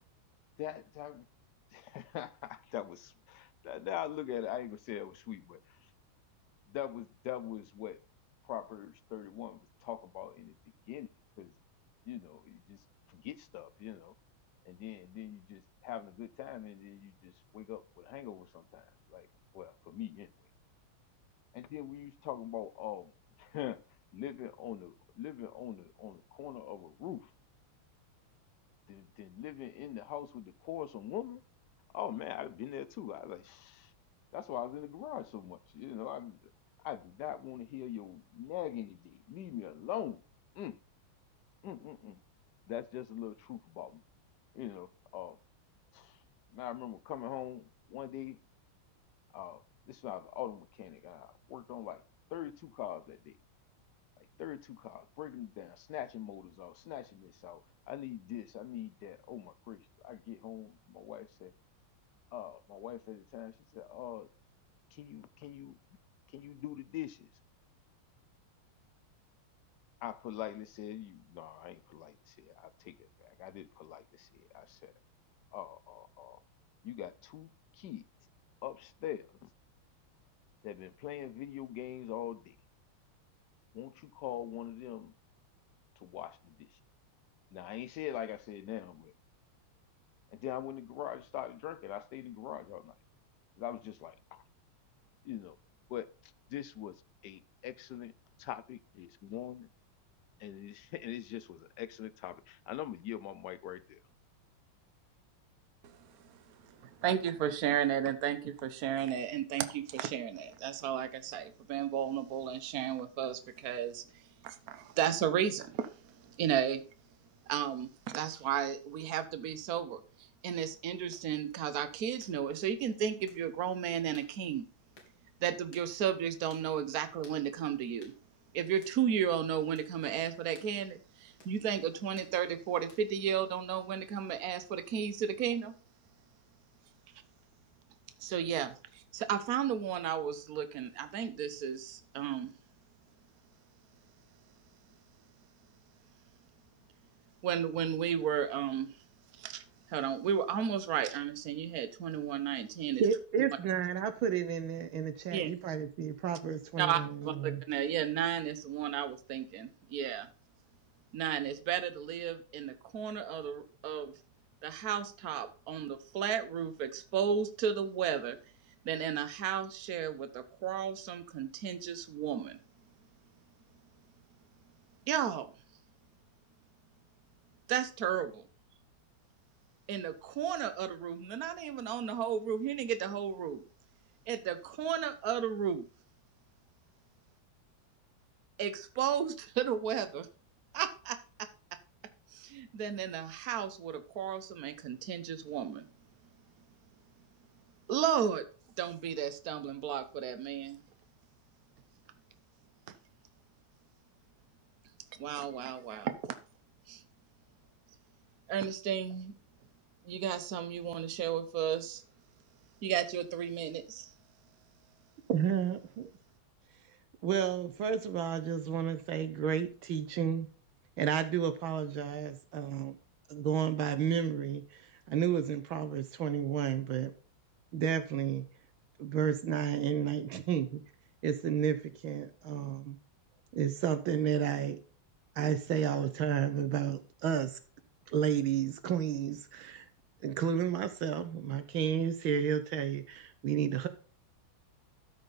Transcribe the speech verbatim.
that that that was that, now I look at it, I ain't gonna say it was sweet, but that was that was what Proverbs thirty-one was talking about in the beginning, because you know you just forget stuff, you know, and then then you just having a good time, and then you just wake up with a hangover sometimes. Like, well, for me anyway. And then we was talking about um living on the living on the on the corner of a roof, than, than living in the house with the quarrelsome woman. Oh man, I've been there too. I was like, that's why I was in the garage so much. You know, I I do not want to hear your nagging today. Leave me alone. Mm, mm, mm, mm. That's just a little truth about me. You know, uh, man, I remember coming home one day. Uh, this was I was an auto mechanic. I worked on like thirty-two cars that day. Like thirty-two cars, breaking them down, snatching motors out, snatching this out. I need this, I need that. Oh my gracious. I get home, my wife said, uh, my wife at the time, she said, uh, can you can you can you do the dishes? I politely said, you no, I ain't politely said, I take it back. I didn't politely say it. I said, uh uh uh, you got two kids upstairs that been playing video games all day. Won't you call one of them to wash the dishes? Now I ain't said it like I said now, but and then I went in the garage and started drinking. I stayed in the garage all night. 'Cause I was just like, ah, you know. But this was a excellent topic this morning, and it, and it just was an excellent topic. I know I'm gonna yield my mic right there. Thank you for sharing it, and thank you for sharing it, and thank you for sharing it. That's all I can say, for being vulnerable and sharing with us, because that's a reason. You know, um, that's why we have to be sober. And it's interesting because our kids know it. So you can think, if you're a grown man and a king, that the, your subjects don't know exactly when to come to you. If your two-year-old know when to come and ask for that candy, you think a twenty, thirty, forty, fifty-year-old don't know when to come and ask for the keys to the kingdom? So yeah, so I found the one I was looking. I think this is um, when when we were um, hold on, we were almost right, Ernestine. You had twenty-one nineteen. It's, it, it's nine. I put it in the in the chat. Yeah. You probably see it proper as twenty-one. No, I was looking at, yeah, nine is the one I was thinking. Yeah, nine. It's better to live in the corner of the of the housetop on the flat roof exposed to the weather than in a house shared with a quarrelsome, contentious woman. Y'all, that's terrible. In the corner of the roof, not even on the whole roof. You didn't get the whole roof. At the corner of the roof, exposed to the weather, than in a house with a quarrelsome and contentious woman. Lord, don't be that stumbling block for that man. Wow, wow, wow. Ernestine, you got something you want to share with us? You got your three minutes. Well, first of all, I just want to say great teaching. And I do apologize, um, going by memory. I knew it was in Proverbs twenty-one, but definitely verse nine and nineteen is significant. Um, it's something that I I say all the time about us ladies, queens, including myself. My king is here. He'll tell you we need to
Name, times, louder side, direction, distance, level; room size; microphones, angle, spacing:
voice 1, 0.6-1.3 1.7-5.8 6.7-8.0 8.4-10.6 10.9-11.1 11.4-11.5 12.1-12.8 13.1-14.1 14.6-19.3 19.5-20.3 21.5-23.1 23.4-23.8 24.1-27.3 28.9-31.4 31.9-33.9 34.3-36.4 36.8-40.2 40.5-40.8 41.6-42.2 42.7-44.0 44.5-45.4 45.9-46.2 46.5-48.4 49.3-52.0 52.3-53.3 54.2-57.6 57.9-61.5 62.3-64.3 64.9-65.8 66.3-67.3 70.0-74.9 75.5-76.4 76.8-78.1 78.6-79.5 80.6-82.6 83.7-85.1 86.0-86.8 87.5-89.1 90.3-93.0 93.6-94.4 95.2-95.6 95.9-98.1 98.4-99.7 100.4-104.0, left 12 dB, 70° left, 1.0 m, -43 dB
voice 2, 106.8-114.0 114.4-115.9 116.3-116.8 117.5-120.0 120.4-124.7 125.4-128.1 128.5-135.7 138.2-142.5 147.4-148.9 149.4-149.6 149.9-153.0 155.3-155.5 156.8-160.3 161.1-164.1 164.6-168.4 168.8-172.6 175.1-175.5 177.7-178.4 179.9-183.6 184.3-185.8 188.6-190.3 190.7-191.5 192.3-195.8 197.9-198.5 198.8-200.8 205.2-206.3 206.9-207.0 208.5-209.3 210.0-212.0 212.8-214.1, right 9 dB, 55° right, 1.2 m, -33 dB
sound 1, 121.1-121.3 122.2-122.4 123.3-123.4 124.1-124.3 125.0-125.1 125.7-125.9 126.5-126.7 127.2-127.4 128.0-128.2 128.8-129.0 129.8-129.9 130.5-130.7 131.4-131.6 132.2-132.3 132.9-133.2, left 3 dB, 50° left, 2.8 m, -57 dB
voice 3, 153.0-157.6 215.3-216.1 217.2-220.5 221.0-223.0 223.3-227.1 227.7-228.4 229.0-230.8 231.2-233.0 233.5-234.8 235.4-237.6 238.1-239.9 240.2-243.9, right 8 dB, 70° right, 1.7 m, -32 dB
13.0 x 5.4 x 3.9 m
omnidirectional pair, 2.3 m